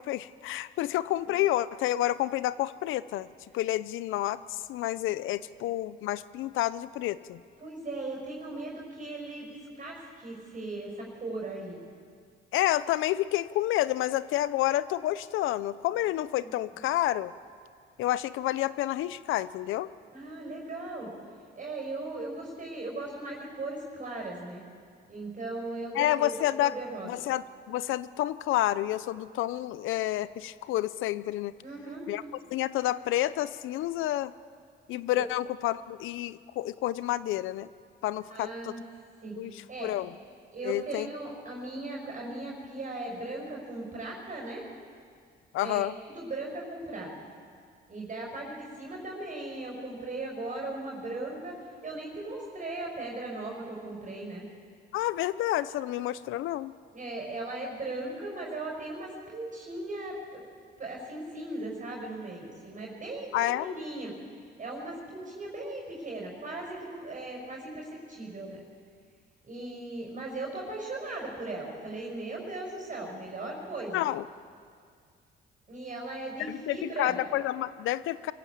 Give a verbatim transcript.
Por isso que eu comprei outro. Aí agora eu comprei da cor preta. Tipo, ele é de inox, mas é, é tipo mais pintado de preto. Pois é, eu tenho medo que ele descasque esse, essa cor aí. É, eu também fiquei com medo, mas até agora eu tô gostando. Como ele não foi tão caro, eu achei que valia a pena arriscar, entendeu? Ah, legal. É, eu, eu gostei, eu gosto mais de cores claras, né? Então eu É, você é, da, você, é, você é do tom claro e eu sou do tom é, escuro sempre, né? Minha Uhum. cozinha é toda preta, cinza e branco pra, e, co- e cor de madeira, né? Para não ficar todo Ah, sim. escurão. É, eu Ele tem. tenho a minha, a minha pia é branca com prata, né? Aham. É tudo branca com prata. E daí a parte de cima também. Eu comprei agora uma branca. Eu nem te mostrei a pedra nova que eu comprei, né? Ah, verdade, você não me mostrou, não. É, ela é branca, mas ela tem umas pintinhas assim cinza, sabe, no meio, assim, mas é bem Ah, é? pequenininha. É umas pintinhas bem pequenas, quase que é, quase imperceptível, né? E, mas eu tô apaixonada por ela. Falei, meu Deus do céu, melhor coisa. Não, E ela é de deve ter ficado a fibra. coisa, ma- deve ter ficado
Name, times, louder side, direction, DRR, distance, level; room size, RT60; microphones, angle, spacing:
voice 1, 0.0-3.3 3.5-7.4 12.5-17.3 18.0-19.9 25.9-26.7 27.0-31.5 32.1-32.2 32.5-34.3 34.9-37.7 38.0-38.8 39.4-39.5 39.8-40.1 40.6-41.1 45.5-45.9 54.9-56.7 63.3-63.7 73.9-74.2 76.5-78.3, left 14 dB, 90° left, 17 dB, 0.6 m, -29 dB
voice 2, 7.6-11.8 16.4-16.5 20.1-21.1 21.6-24.6 25.1-27.1 31.6-32.1 35.1-35.3 38.3-38.8 39.2-39.9 40.5-44.7 45.6-47.3 47.9-54.5 56.9-60.4 60.8-64.1 64.6-68.6 69.4-74.0 75.7-77.2, right 2 dB, 40° right, -1 dB, 5.7 m, -38 dB
23.0 x 15.0 x 8.4 m, 2.1 s
cardioid pair, 90°, 20 cm